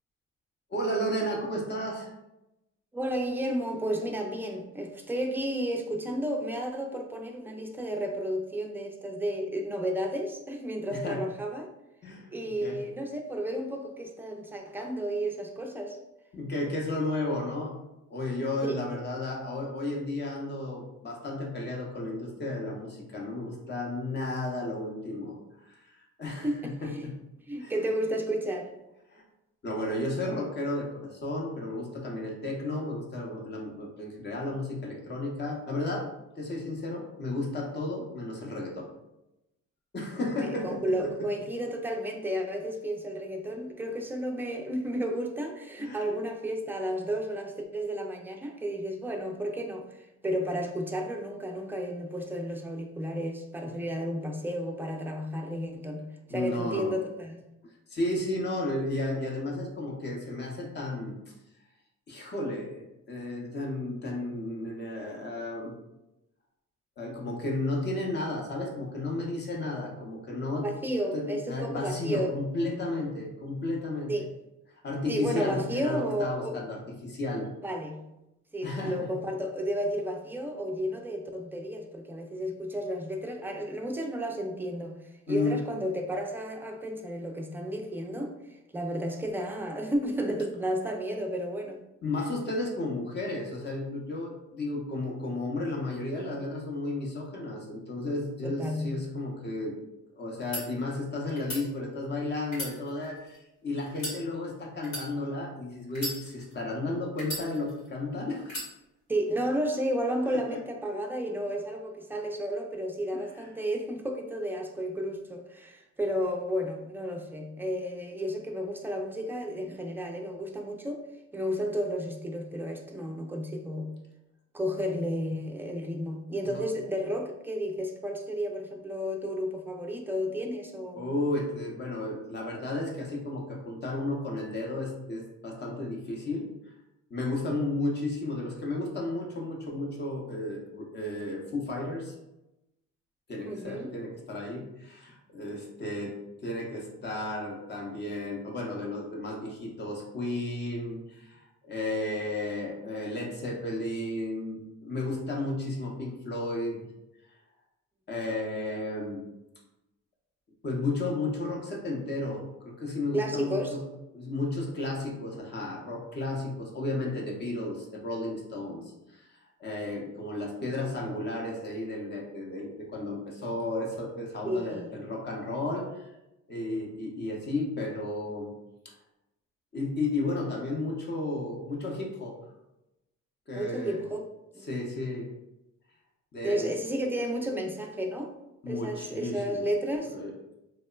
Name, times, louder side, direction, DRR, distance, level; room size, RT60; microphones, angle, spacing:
voice 1, 0.7-2.1 10.9-11.2 12.0-12.3 12.6-12.8 16.3-17.7 18.1-27.1 27.6-27.7 29.1-29.2 29.6-36.1 36.4-38.9 39.9-41.3 45.8-46.0 53.6-53.7 56.3-56.9 57.9-61.3 62.1-65.7 67.0-70.7 71.1-74.1 74.8-77.5 78.6-79.1 85.3-85.6 92.0-99.8 100.1-108.6 110.3-110.4 113.1-113.5 126.4-126.6 130.9-136.7 137.1-142.1 143.3-146.1 146.4-156.9 158.1-159.2 160.6-163.8 164.1-169.3 169.6-176.1 176.5-178.5 178.8-178.9 179.7-182.3 183.5-184.0 184.6-185.3 186.3-186.7 188.6-189.7 190.0-190.5, left 2 dB, 35° left, 0 dB, 0.6 m, -33 dB
voice 2, 2.9-11.7 12.3-16.0 18.6-18.8 26.4-27.1 27.5-28.7 40.4-57.4 70.6-72.3 74.1-74.3 75.1-76.6 77.6-78.0 78.5-85.0 85.3-88.3 88.7-91.8 92.2-92.3 98.4-99.0 109.1-121.0 121.3-123.9 124.5-131.1 143.5-143.9 163.1-163.8 174.4-174.9 183.6-184.2 184.5-184.7 186.4-188.3 188.7-190.1, equal, 5° right, 2 dB, 0.3 m, -32 dB
sound 1, 100.3-100.6 101.3-101.6 102.4-103.4 103.9-104.2 104.8-105.1 105.9-106.6 107.2-107.9 108.5-108.7, equal, 85° left, 1.5 m, -36 dB
2.9 x 2.0 x 2.3 m, 0.92 s
cardioid pair, 90°, 30 cm